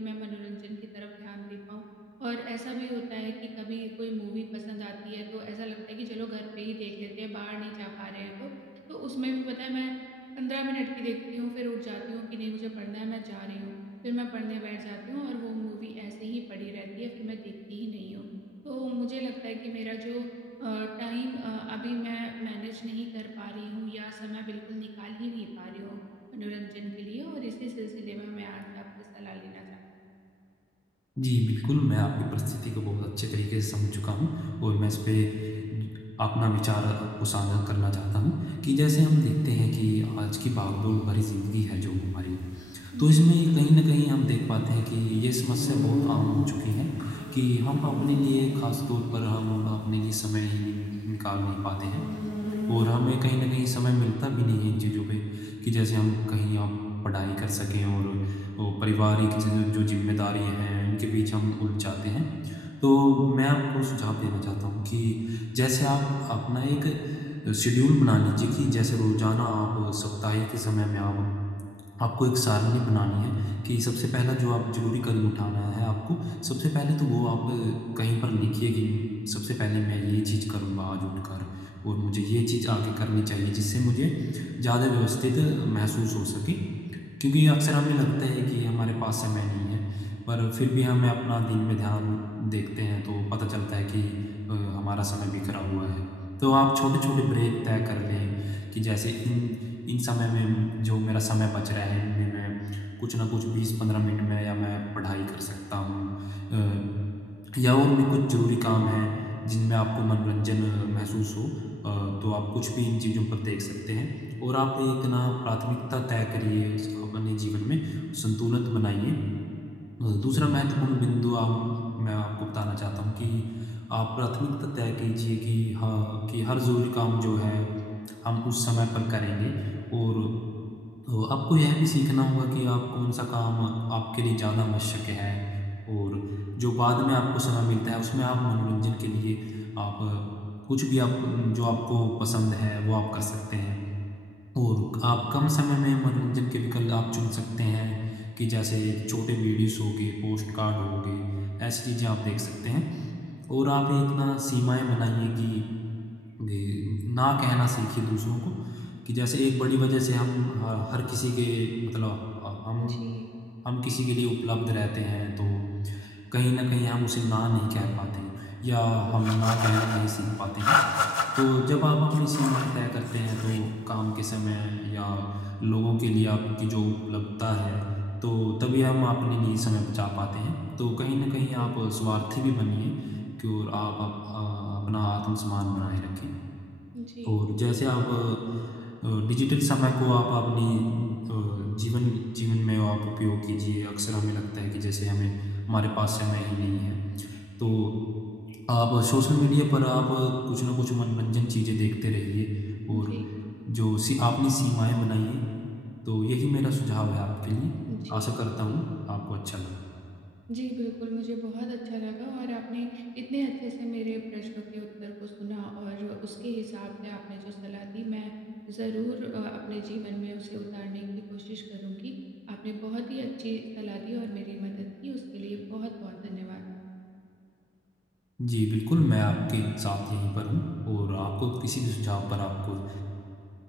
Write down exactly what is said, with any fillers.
मैं मनोरंजन की तरफ ध्यान दे पाऊँ। और ऐसा भी होता है कि कभी कोई मूवी पसंद आती है तो ऐसा लगता है कि चलो घर पे ही देख लेते हैं, बाहर नहीं जा पा रहे हैं तो। तो उसमें भी पता है मैं पंद्रह मिनट की देखती हूँ, फिर उठ जाती हूँ कि नहीं मुझे पढ़ना है, मैं जा रही हूँ। फिर मैं पढ़ने बैठ जाती हूँ और वो मूवी ऐसे ही पड़ी रहती है, फिर मैं देखती ही नहीं हूँ। तो मुझे लगता है कि मेरा जो अ, टाइम अ, अभी मैं मैनेज नहीं कर पा रही हूँ या समय बिल्कुल निकाल ही नहीं पा रही हूँ मनोरंजन के लिए, और इसी सिलसिले में मैं आज आपसे सलाह लेना चाहती जी, बिल्कुल, मैं आपकी परिस्थिति को बहुत अच्छे तरीके से समझ चुका हूँ और मैं इस पे अपना विचार आपको साझा करना चाहता हूँ कि जैसे हम देखते हैं कि आज की भागदौड़ भरी ज़िंदगी है जो हमारी, हूँ। तो इसमें कहीं न कहीं हम देख पाते हैं कि ये समस्या बहुत आम हो चुकी है कि हम अपने लिए ख़ास तौर पर हम अपने लिए समय ही नि निकाल नहीं पाते हैं और हमें कहीं न कहीं समय मिलता भी नहीं है इन चीज़ों पे कि जैसे हम कहीं हम पढ़ाई कर सकें और वो पारिवारिक ज जो ज़िम्मेदारियाँ हैं, उनके बीच हम उलझ जाते हैं। तो मैं आपको सुझाव देना चाहता हूँ कि जैसे आप अपना एक शेड्यूल बना लीजिए कि जैसे रोज़ाना आप साप्ताहिक के समय में आप आपको एक सारणी बनानी है कि सबसे पहला जो आप ज़रूरी कदम उठाना है आपको, सबसे पहले तो वो आप कहीं पर लिखिए कि सबसे पहले मैं ये चीज़ करूँगा आज उठकर और मुझे ये चीज़ आगे करनी चाहिए जिससे मुझे ज़्यादा व्यवस्थित महसूस हो सके। क्योंकि अक्सर हमें लगता है कि हमारे पास समय नहीं है, पर फिर भी हमें अपना दिन में ध्यान देखते हैं तो पता चलता है कि अ, हमारा समय बिखरा हुआ है। तो आप छोटे-छोटे ब्रेक तय कर लें कि जैसे इन इन समय में जो मेरा समय बच रहा है इनमें मैं कुछ ना कुछ बीस पंद्रह मिनट में या मैं पढ़ाई कर सकता हूँ अ, या और भी कुछ ज़रूरी काम हैं जिनमें आपको मनोरंजन महसूस हो, अ, तो आप कुछ भी इन चीज़ों पर देख सकते हैं। और आप एक ना प्राथमिकता तय करिए उस अपने जीवन में संतुलन बनाइए। अ, दूसरा महत्वपूर्ण बिंदु आप मैं आपको बताना चाहता हूँ कि आप प्राथमिकता तय कीजिए कि हाँ कि हर ज़रूरी काम जो है हम उस समय पर करेंगे और तो आपको यह भी सीखना होगा कि आप कौन सा काम आपके लिए ज़्यादा आवश्यक है और जो बाद में आपको समय मिलता है उसमें आप मनोरंजन के लिए आप कुछ भी आप जो आपको पसंद है वो आप कर सकते हैं। और आप कम समय में मनोरंजन के विकल्प आप चुन सकते हैं कि जैसे छोटे वीडियोस हो गए, पोस्ट कार्ड हो गए, ऐसी चीज़ें आप देख सकते हैं। और आप एक ना सीमाएँ बनाइए कि ये ना कहना सीखिए दूसरों को कि जैसे एक बड़ी वजह से हम ह हर किसी के मतलब अ, हम जी। हम किसी के लिए उपलब्ध रहते हैं तो कहीं न कहीं हम उसे ना नहीं कह पाते या हम ना कहना नहीं सीख पाते हैं। तो जब आप अपनी सीमाएँ तय करते हैं तो काम के समय या लोगों के लिए आपकी जो उपलब्धता है तो तभी हम अपने लिए समय बचा पाते हैं। तो कहीं न कहीं आप स्वार्थी भी बनिए कि और आप आप अ, अपना आत्मसम्मान बनाए रखें। जी। और जैसे आप अ, डिजिटल समय को आप अपनी अ, जीवन जीवन में आप उपयोग कीजिए। अक्सर हमें लगता है कि जैसे हमें हमारे पास समय ही नहीं है, तो आप सोशल मीडिया पर आप कुछ ना कुछ मनोरंजन चीज़ें देखते रहिए और जी। जो सी अपनी सीमाएँ बनाइए। तो यही मेरा सुझाव है आपके लिए। जी। आशा करता हूँ आपको अच्छा लगा। जी, बिल्कुल, मुझे बहुत अच्छा लगा और आपने इतने अच्छे से मेरे प्रश्नों के उत्तर को सुना और उसके हिसाब से आपने जो सलाह दी, मैं ज़रूर अ, अपने जीवन में उसे उतारने की कोशिश करूँगी। आपने बहुत ही अच्छी सलाह दी और मेरी मदद की, उसके लिए बहुत-बहुत धन्यवाद। जी, बिल्कुल मैं आपके साथ यहीं पर हूँ और आपको किसी भी सुझाव पर आपको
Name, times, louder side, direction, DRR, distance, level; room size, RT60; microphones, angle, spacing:
voice 1, 0.0-1.8 2.2-8.5 8.9-9.9 10.4-13.7 14.0-18.3 18.6-20.3 20.6-26.0 26.3-28.9 29.1-29.6 42.9-43.3 87.3-87.5 96.4-96.5 120.1-120.6 162.8-163.3 168.8-169.2 181.4-181.7 186.9-187.3 202.9-203.2 207.9-208.4 208.7-208.8 210.5-218.3 218.7-222.1 222.5-226.6, right 1 dB, 35° right, 3 dB, 0.7 m, -36 dB
voice 2, 31.2-52.0 52.7-56.7 57.0-71.3 72.0-86.7 87.2-94.2 94.5-96.0 96.4-99.6 99.9-106.9 107.5-114.1 114.4-119.2 120.0-121.7 122.0-127.7 128.2-130.3 131.1-135.6 135.9-136.2 136.6-140.2 140.7-143.8 144.5-151.3 151.6-153.1 153.5-155.6 156.4-163.0 163.6-177.9 178.2-186.3 187.3-198.0 198.5-202.5 202.9-203.1 203.7-205.4 206.1-207.7 208.1-209.7 228.4-233.0, left 1 dB, 20° left, 2 dB, 0.6 m, -26 dB
sound 1, 39.1-53.3, left 2 dB, 40° left, 2.2 m, -34 dB
sound 2, 169.2-170.0 170.6-171.5 172.1-172.7 173.1-173.7, left 5 dB, 85° left, 0.5 m, -27 dB
14.0 x 7.2 x 3.3 m, 2.5 s
head